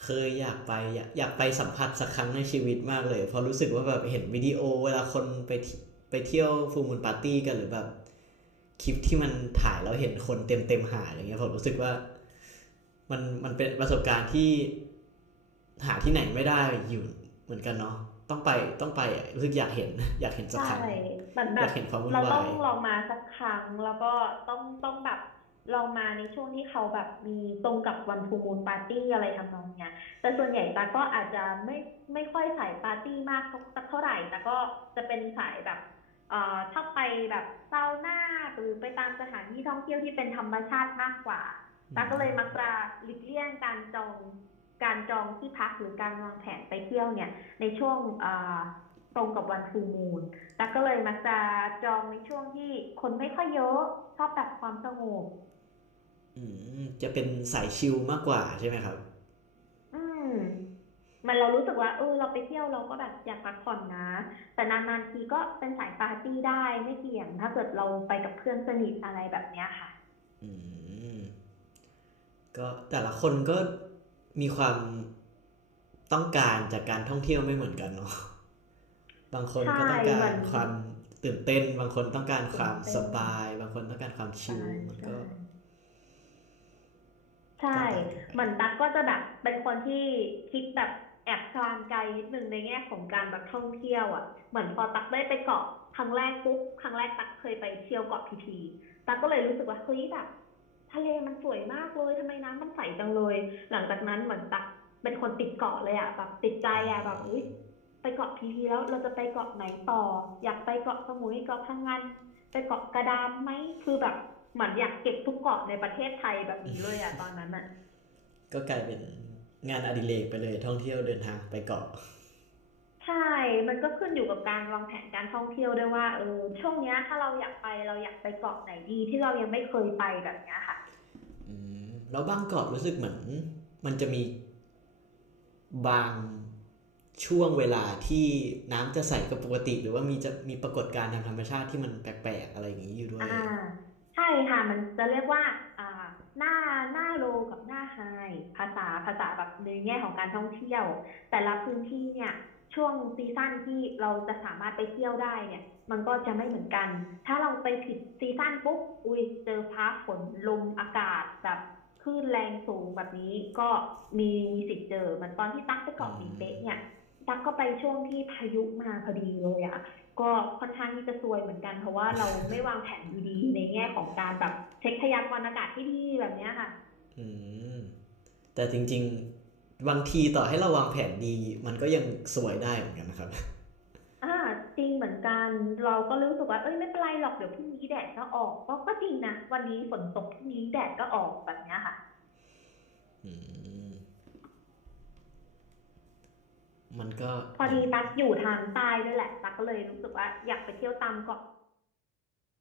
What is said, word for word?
เคยอยากไปอยากอยากไปสัมผัสสักครั้งในชีวิตมากเลยเพราะรู้สึกว่าแบบเห็นวิดีโอเวลาคนไปไปเที่ยวฟูลมูนปาร์ตี้กันหรือแบบคลิปที่มันถ่ายแล้วเห็นคนเต็มเต็มหาดอย่างเงี้ยผมรู้สึกว่ามันมันเป็นประสบการณ์ที่หาที่ไหนไม่ได้อยู่เหมือนกันเนาะต้องไปต้องไปรู้สึกอยากเห็นอยากเห็นสักครั้งอยากเห็นความวุ่นวายเราต้องลองมาสักครั้งแล้วก็ต้องต้องแบบลองมาในช่วงที่เขาแบบมีตรงกับวันฟูลมูนปาร์ตี้อะไรทำนองเนี้ยแต่ส่วนใหญ่ตาก็อาจจะไม่ไม่ค่อยสายปาร์ตี้มากสักเท่าไหร่แต่ก็จะเป็นสายแบบเอ่อชอบไปแบบซาวน่าหรือไปตามสถานที่ท่องเที่ยวที่เป็นธรรมชาติมากกว่าตาก็เลยมักจะหลีกเลี่ยงการจองการจองที่พักหรือการวางแผนไปเที่ยวเนี่ยในช่วงตรงกับวันฟูลมูนแต่ก็เลยมักจะจองในช่วงที่คนไม่ค่อยเยอะชอบแบบความสงบอืมจะเป็นสายชิลมากกว่าใช่ไหมครับอืมมันเรารู้สึกว่าเออเราไปเที่ยวเราก็แบบอยากพักผ่อนนะแต่นานๆทีก็เป็นสายปาร์ตี้ได้ไม่เกี่ยงถ้าเกิดเราไปกับเพื่อนสนิทอะไรแบบเนี้ยค่ะอืมก็แต่ละคนก็มีความต้องการจากการท่องเที่ยวไม่เหมือนกันเนาะบางคนก็ต้องการความตื่นเต้นบางคนต้องการความสบายบางคนต้องการความชิลมันก็ใช่เหมือนตั๊กก็จะแบบเป็นคนที่คิดแบบแอบคลานไกลนิดนึงในแง่ของการแบบท่องเที่ยวอ่ะเหมือนพอตั๊กได้ไปเกาะครั้งแรกปุ๊บครั้งแรกตั๊กเคยไปเที่ยวเกาะพีพีตั๊กก็เลยรู้สึกว่าเฮ้ยแบบทะเลมันสวยมากเลยทำไมน้ำมันใสจังเลยหลังจากนั้นเหมือนตั๊กเป็นคนติดเกาะเลยอ่ะแบบติดใจอ่ะแบบอุ๊ยไปเกาะพีพีแล้วเราจะไปเกาะไหนต่ออยากไปเกาะสมุยเกาะพังงานไปเกาะกระดานไหมคือแบบเหมือนอยากเก็บทุกเกาะในประเทศไทยแบบนี้เลยอ่ะตอนนั้นอ่ะก็กลายเป็นงานอดิเรกไปเลยท่องเที่ยวเดินทางไปเกาะใช่มันก็ขึ้นอยู่กับการวางแผนการท่องเที่ยวด้วยว่าเออช่วงนี้ถ้าเราอยากไปเราอยากไปเกาะไหนดีที่เรายังไม่เคยไปแบบนี้ค่ะอืมแล้วบางเกาะรู้สึกเหมือนมันจะมีบางช่วงเวลาที่น้ำจะใสกว่าปกติหรือว่ามีจะมีปรากฏการณ์ทางธรรมชาติที่มันแปลกๆอะไรอย่างนี้อยู่ด้วยอ่าใช่ค่ะมันจะเรียกว่าอ่าหน้าหน้าโลกับหน้าไฮภาษาภาษาแบบในแง่ของการท่องเที่ยวแต่ละพื้นที่เนี่ยช่วงซีซั่นที่เราจะสามารถไปเที่ยวได้เนี่ยมันก็จะไม่เหมือนกันถ้าเราไปผิดซีซั่นปุ๊บอุ้ยเจอฟ้าฝนลมอากาศแบบคลื่นแรงสูงแบบนี้ก็มีมีสิทธิ์เจอเหมือนตอนที่ตั๊กไปเกาะหมิงเป๊ะเนี่ยตั๊กก็ไปช่วงที่พายุมาพอดีเลยอ่ะก็ค่อนข้างที่จะซวยเหมือนกันเพราะว่าเราไม่วางแผนดีๆในแง่ของการแบบเช็คพยากรณ์อากาศที่ดีแบบนี้ค่ะอืมแต่จริงๆบางทีต่อให้เราวางแผนดีมันก็ยังซวยได้เหมือนกันนะครับอ่าจริงเหมือนกันเราก็รู้สึกว่าเอ้ยไม่เป็นไรหรอกเดี๋ยวพรุ่งนี้แดดก็ออกก็ก็จริงนะวันนี้ฝนตกพรุ่งนี้แดดก็ออกแบบนี้ค่ะอืมมันก็พอดีตั๊กอยู่ทางใต้ด้วยแหละตั๊กก็เลยรู้สึกว่าอยากไปเที่ยวตามเกาะ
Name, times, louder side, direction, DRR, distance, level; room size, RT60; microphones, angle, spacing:
voice 1, 0.0-5.8 6.1-7.9 8.8-12.0 12.4-12.6 13.1-14.7 15.8-17.1 17.5-18.0 18.3-21.0 21.6-22.6 41.9-42.3 56.4-59.0 70.4-71.3 72.5-73.7 74.3-75.1 76.1-78.3 79.3-80.9 81.2-85.3 87.7-88.0 107.0-107.5 116.7-117.3 118.5-119.4 119.6-122.1 131.5-133.5 133.8-134.4 135.7-136.5 137.2-143.5 166.0-166.6 172.1-172.4 177.2-177.9 178.6-179.2 179.8-183.4 193.2-194.0 196.9-197.8, right 3 dB, 20° right, 6 dB, 0.7 m, -31 dB
voice 2, 20.6-21.7 22.1-25.2 25.7-33.6 33.9-35.8 36.3-37.4 37.7-41.6 42.0-44.3 44.8-48.7 49.1-53.9 54.2-55.2 59.9-60.6 61.2-69.9 79.6-80.6 82.5-83.3 84.5-85.5 87.6-90.9 91.3-94.3 94.5-95.7 95.9-98.2 98.5-98.7 99.1-100.2 100.9-104.6 105.0-107.4 108.0-112.2 112.5-114.2 114.5-117.6 123.0-130.8 143.2-143.7 144.1-152.4 152.7-155.6 155.9-158.8 159.0-161.6 162.0-163.8 164.1-166.8 167.3-174.5 174.8-176.7 184.2-192.0 197.6-201.4, left 7 dB, 60° left, 8 dB, 0.9 m, -31 dB
5.6 x 5.0 x 4.2 m, 0.73 s
cardioid pair, 125°, 33 cm